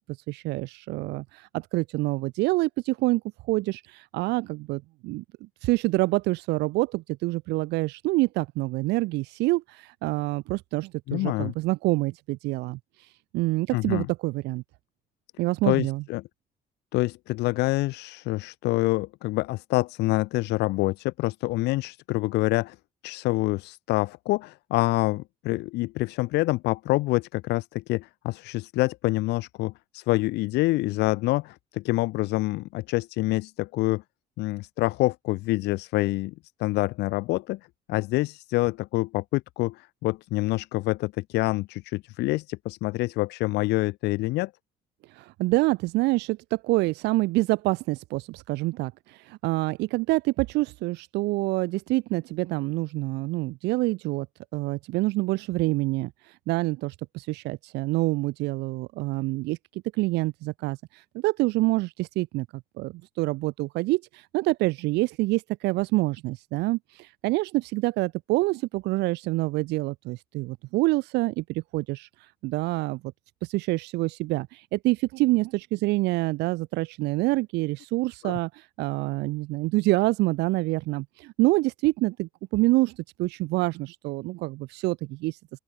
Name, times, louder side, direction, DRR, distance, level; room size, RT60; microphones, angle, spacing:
voice 1, 0.0-3.2 3.5-5.2 5.6-14.6 15.4-16.0 45.1-54.3 54.5-73.0 73.4-85.4, right 20 dB, 85° right, 0.8 m, -27 dB
voice 2, 11.1-11.5 13.7-14.1 15.6-16.2 16.9-22.8 23.0-34.0 34.4-36.3 36.6-37.6 37.9-44.5 78.2-78.4, left 20 dB, 80° left, 0.6 m, -26 dB
open air
cardioid pair, 110°, 17 cm